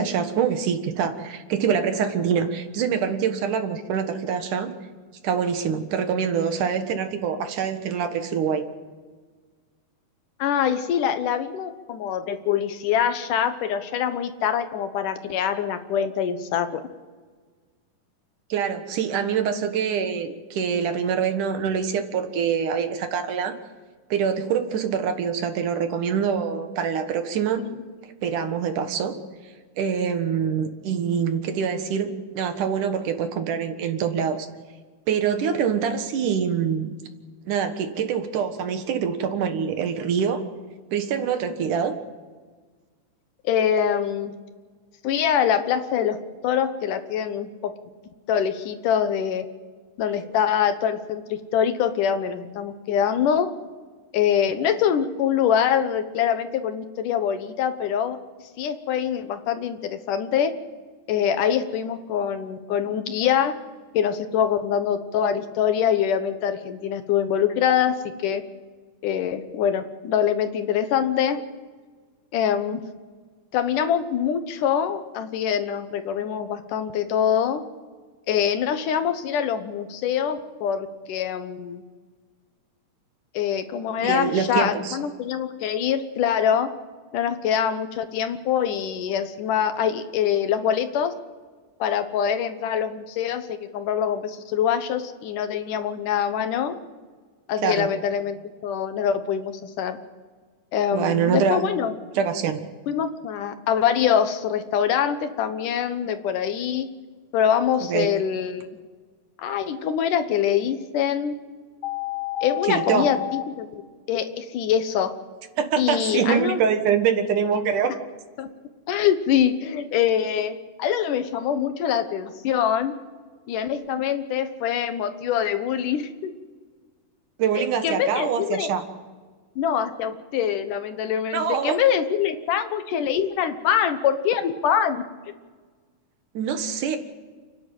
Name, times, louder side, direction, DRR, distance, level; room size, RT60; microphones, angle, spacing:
voice 1, 0.0-4.7 5.2-8.7 18.5-23.6 24.1-27.6 28.2-29.2 29.8-34.5 35.1-36.9 37.5-40.4 40.9-42.0 84.0-85.0 97.6-97.9 100.9-101.6 102.2-102.6 107.9-108.1 112.6-113.1 115.6-118.0 127.4-128.8 131.3-131.8 136.3-137.0, right 7 dB, 75° right, 7 dB, 3.0 m, -25 dB
voice 2, 10.4-16.8 27.6-27.8 43.4-44.3 45.0-46.2 46.4-47.7 48.3-49.4 50.0-53.5 54.1-58.2 58.6-60.5 61.1-63.5 63.9-68.4 69.0-71.4 72.3-72.8 73.5-77.6 78.3-81.8 83.3-86.7 87.1-91.1 91.8-96.7 97.5-100.0 100.7-101.9 102.9-106.9 107.3-108.7 109.4-111.3 112.4-113.8 114.1-115.1 115.8-116.6 118.4-118.5 118.9-122.9 123.5-126.3 127.6-128.7 129.6-135.0, left 8 dB, 80° left, 9 dB, 2.7 m, -24 dB
sound 1, 111.8-113.4, left 16 dB, 60° left, 1.9 m, -29 dB
29.5 x 11.0 x 9.1 m, 1.5 s
omnidirectional pair, 3.7 m